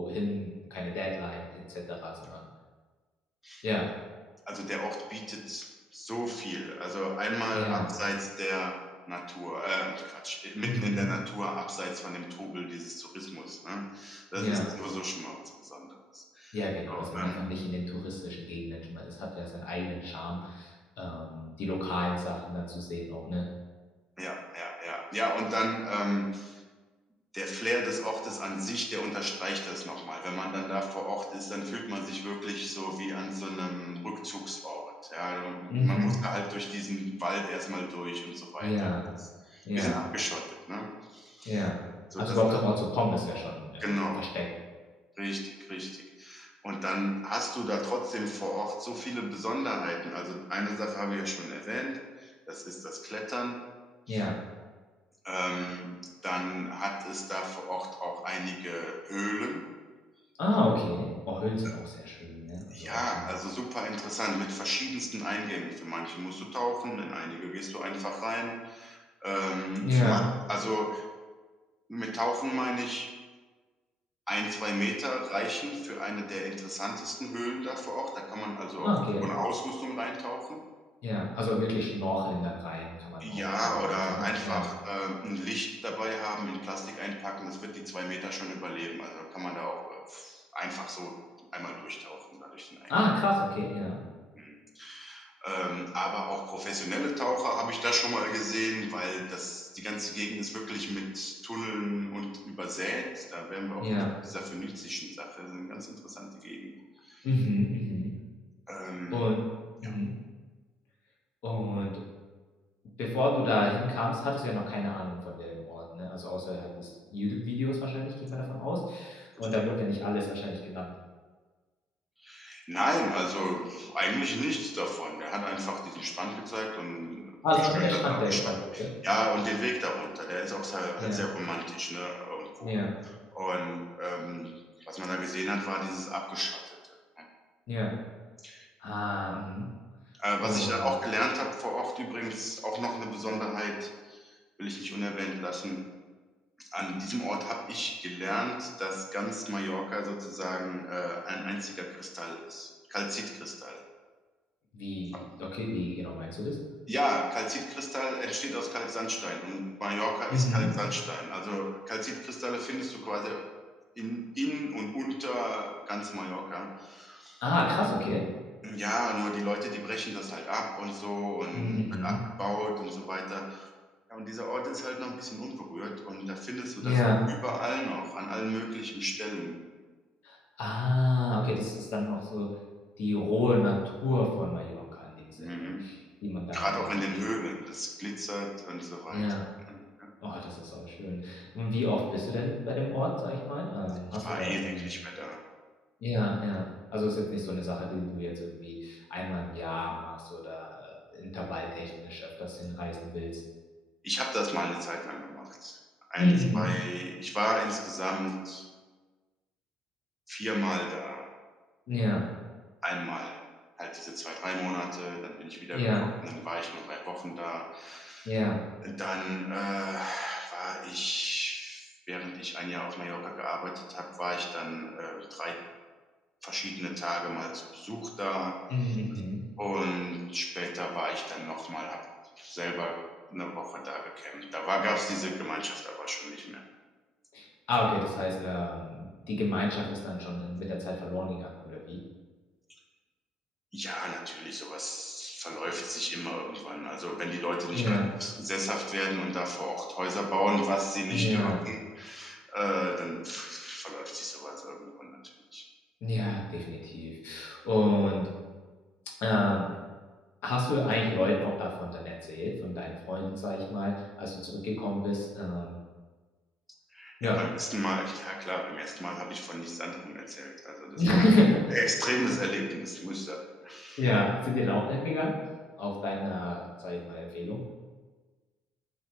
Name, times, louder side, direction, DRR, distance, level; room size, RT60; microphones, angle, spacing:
voice 1, 0.0-2.4 3.6-3.8 7.5-7.9 10.6-11.1 14.4-14.6 16.5-23.4 35.7-36.2 38.6-39.0 39.6-40.0 41.5-41.8 42.2-44.4 54.1-54.3 60.4-63.3 69.8-70.2 78.8-79.2 81.0-83.8 84.1-84.6 92.9-94.0 103.8-104.1 107.2-108.1 109.1-109.4 109.8-110.1 111.4-111.9 113.0-120.9 127.4-128.5 128.8-128.9 131.0-131.2 132.6-132.9 137.7-137.9 138.8-139.7 140.4-140.9 154.7-156.6 160.3-160.7 167.4-168.2 171.5-172.2 176.8-177.2 180.2-182.5 183.0-187.2 189.1-189.4 190.2-194.9 196.0-196.7 196.9-203.4 206.2-206.7 211.9-212.2 215.7-216.0 218.2-218.6 228.7-229.4 237.3-242.0 247.7-248.0 251.1-251.6 256.0-258.3 259.2-259.8 260.4-265.8 267.2-267.4 271.0-271.6 274.0-275.5 275.8-277.6, left 1 dB, 65° left, -1 dB, 0.6 m, -30 dB
voice 2, 4.5-8.8 9.1-16.6 16.9-17.4 24.2-26.6 27.3-38.9 39.2-41.7 42.1-42.6 43.8-44.2 45.2-53.6 54.1-54.3 55.2-55.9 56.2-59.6 62.7-70.2 70.5-71.1 71.9-73.1 74.3-78.9 79.2-80.6 83.2-91.1 91.5-92.9 94.3-106.7 107.0-107.3 108.7-109.3 109.8-110.0 119.4-119.5 122.2-127.2 127.6-128.4 128.7-132.7 133.3-137.3 138.4-138.7 140.2-144.3 144.6-145.8 146.6-153.8 155.1-155.2 156.9-163.5 164.0-167.4 167.8-167.9 168.6-173.7 174.1-177.0 177.3-179.6 185.4-185.8 186.5-189.3 189.7-190.1 194.2-195.4 204.0-205.8 206.1-208.7 210.3-211.3 212.8-213.4 213.8-215.9 216.2-218.4 218.8-225.6 226.4-229.0 229.6-232.0 232.4-233.0 233.3-236.6 243.7-255.6 266.9-271.3 271.7-274.1, equal, ahead, -1 dB, 0.5 m, -34 dB
2.8 x 2.0 x 2.9 m, 1.3 s
hypercardioid pair, 50°, 4 cm